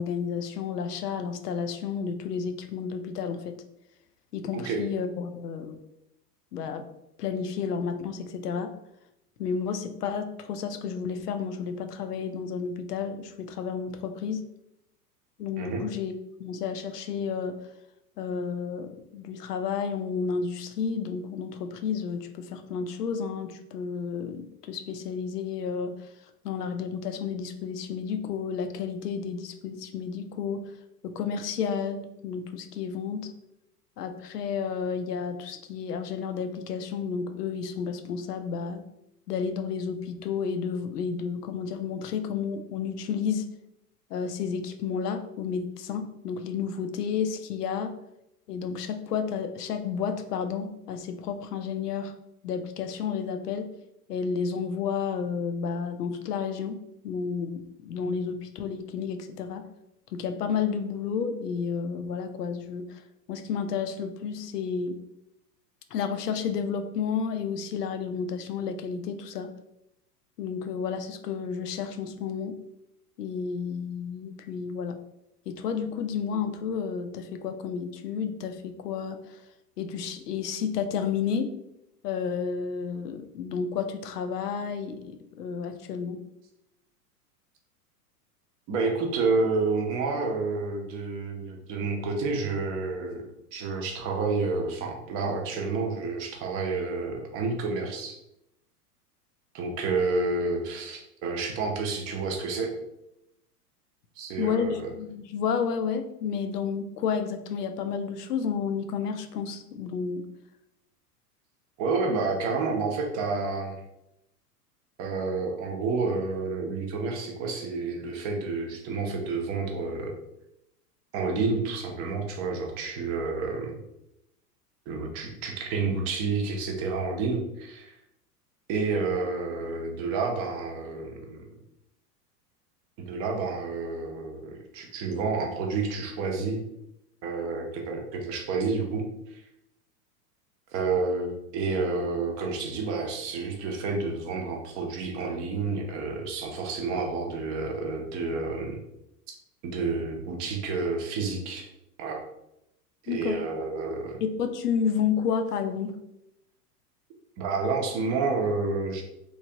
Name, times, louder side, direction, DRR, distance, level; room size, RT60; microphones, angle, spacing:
voice 1, 0.0-3.6 4.3-5.8 6.5-6.8 7.2-8.7 9.4-14.4 15.4-16.1 16.4-17.6 18.2-25.9 26.4-30.7 31.0-33.3 34.0-38.8 39.3-43.5 44.1-47.9 48.5-52.1 52.4-53.7 54.1-56.8 57.0-59.7 60.1-63.0 63.3-65.0 65.9-69.5 70.4-72.6 73.2-75.0 75.5-79.2 79.8-81.5 82.0-86.2 104.4-110.2 153.1-153.4 154.2-155.9, left 6 dB, 75° left, 8 dB, 0.5 m, -31 dB
voice 2, 88.7-98.2 99.5-102.7 104.2-104.9 111.8-113.7 115.0-120.1 121.1-123.8 124.9-127.9 128.7-131.4 133.0-136.6 137.2-139.0 139.3-139.4 140.7-148.8 149.6-151.7 152.0-152.2 153.0-154.2 157.4-159.0, right 4 dB, 30° right, 2 dB, 0.6 m, -29 dB
3.0 x 2.4 x 2.7 m, 0.83 s
figure-of-eight pair, 95°, 47 cm